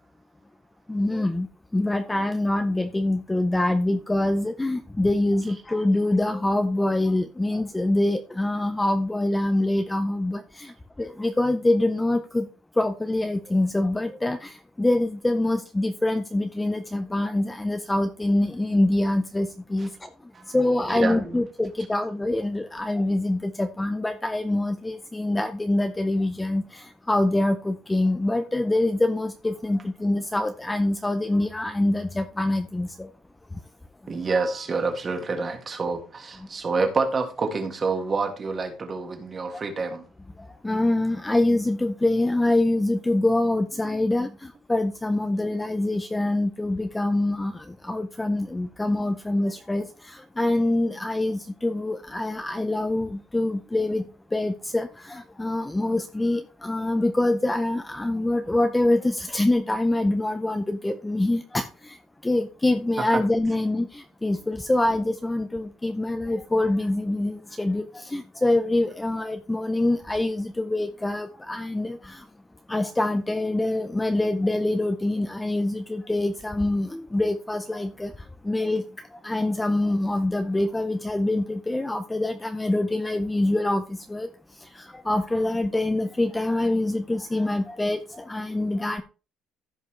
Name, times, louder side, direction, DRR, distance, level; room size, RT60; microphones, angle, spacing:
voice 1, 0.9-1.5 1.7-12.5 12.8-20.1 20.5-33.1 40.6-54.0 54.3-62.0 62.2-72.2 72.7-78.1 78.4-78.8 79.2-84.3 84.6-89.0, left 1 dB, 10° left, 7 dB, 0.5 m, -25 dB
voice 2, 21.0-21.4 34.1-40.0 63.1-63.2, right 4 dB, 25° right, 5 dB, 1.7 m, -27 dB
15.5 x 5.4 x 3.2 m, 0.34 s
cardioid pair, 170°, 0 cm